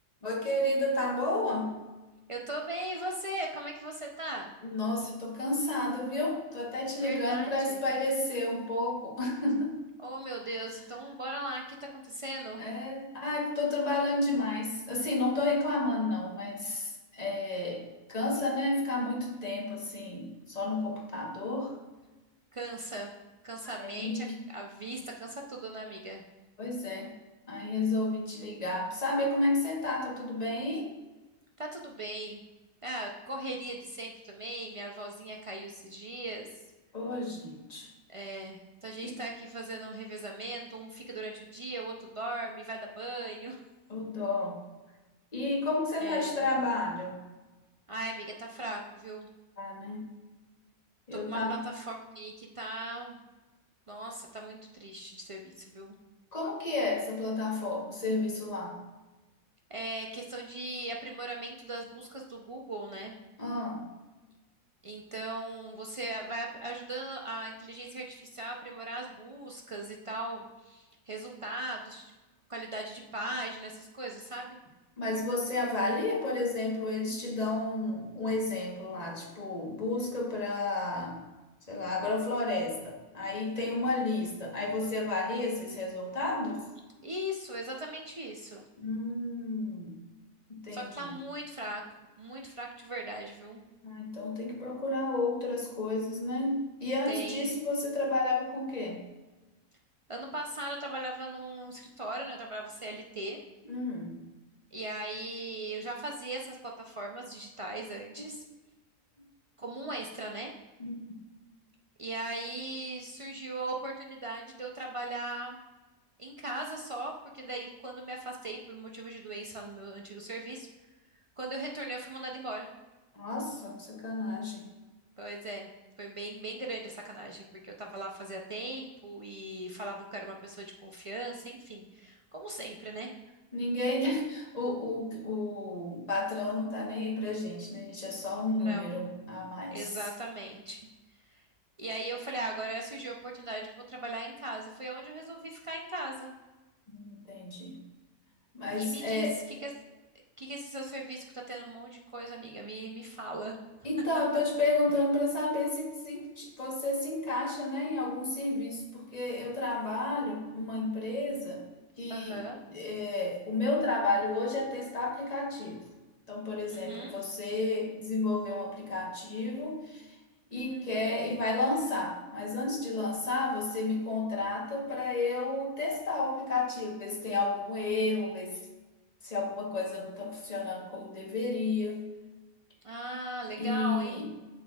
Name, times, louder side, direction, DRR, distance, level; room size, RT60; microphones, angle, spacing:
voice 1, 0.2-1.7 4.6-9.8 12.6-17.8 18.1-21.7 23.6-24.4 26.6-27.1 27.5-30.9 36.9-37.9 39.0-39.2 43.9-44.6 45.3-47.1 49.6-50.1 51.1-51.6 56.3-58.7 63.4-63.8 75.0-81.2 81.7-86.6 88.8-89.9 90.5-91.1 93.8-99.0 103.6-104.1 108.2-108.3 110.8-111.0 123.1-124.6 133.5-139.9 146.9-147.8 148.5-149.4 153.8-161.6 162.0-162.4 162.7-165.8 166.3-170.1 170.5-178.6 179.2-182.0 183.6-184.3, left 2 dB, 30° left, 0 dB, 1.2 m, -31 dB
voice 2, 2.3-4.5 7.0-7.8 10.0-12.6 22.5-23.1 23.4-24.3 24.5-26.2 31.6-32.4 32.8-36.5 38.1-43.6 46.0-46.5 47.9-49.3 51.3-53.2 53.9-56.0 59.7-63.2 64.8-72.1 72.5-74.6 87.0-88.7 90.7-91.8 92.2-93.6 97.1-97.5 100.1-103.4 104.7-108.4 109.6-110.5 112.0-115.6 116.2-120.7 121.4-122.7 125.2-125.7 126.0-133.1 138.6-138.9 139.7-140.9 141.8-146.4 148.8-149.3 149.6-149.7 150.4-153.6 162.1-162.6 166.7-167.2 170.6-171.1 182.8-184.3, right 1 dB, 45° right, 0 dB, 0.4 m, -39 dB
8.5 x 6.8 x 2.3 m, 1.1 s
omnidirectional pair, 1.4 m